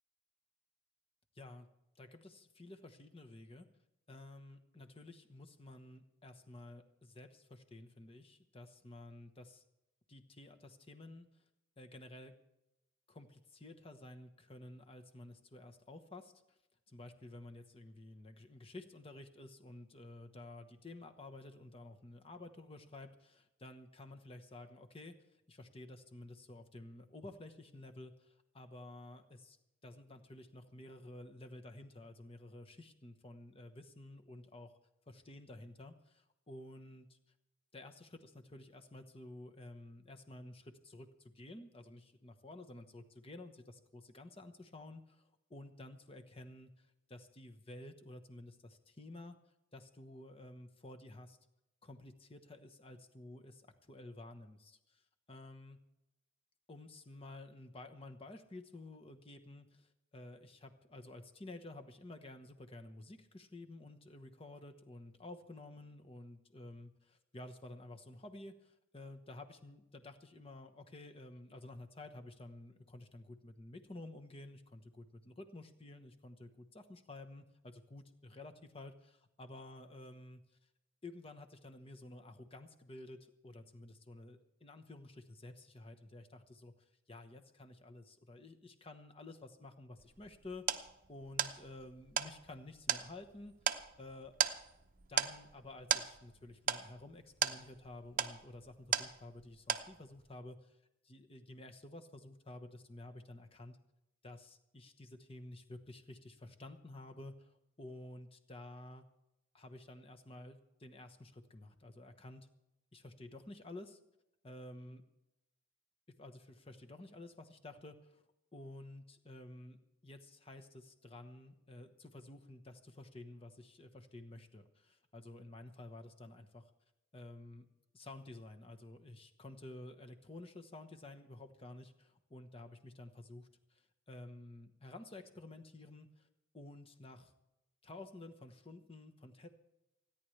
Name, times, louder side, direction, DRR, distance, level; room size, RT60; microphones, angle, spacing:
voice 1, 1.4-1.7 2.0-3.7 4.1-9.6 10.1-11.3 11.8-12.3 13.1-16.3 16.9-25.1 25.5-29.6 29.8-34.7 35.1-37.2 37.7-45.2 45.5-49.3 49.7-51.4 51.8-55.0 55.3-55.8 56.7-80.4 81.0-86.7 87.1-93.6 94.0-94.4 95.1-100.8 101.0-103.8 104.2-109.0 109.5-112.5 112.9-114.0 114.4-115.0 116.2-118.2 118.5-126.6 127.1-127.6 127.9-136.1 136.5-137.3 137.8-139.5, left 2 dB, 25° left, 6 dB, 1.1 m, -52 dB
sound 1, 90.0-99.4 99.7-100.3, right 8 dB, 40° right, 0.7 m, -37 dB
30.0 x 10.5 x 3.3 m, 0.91 s
head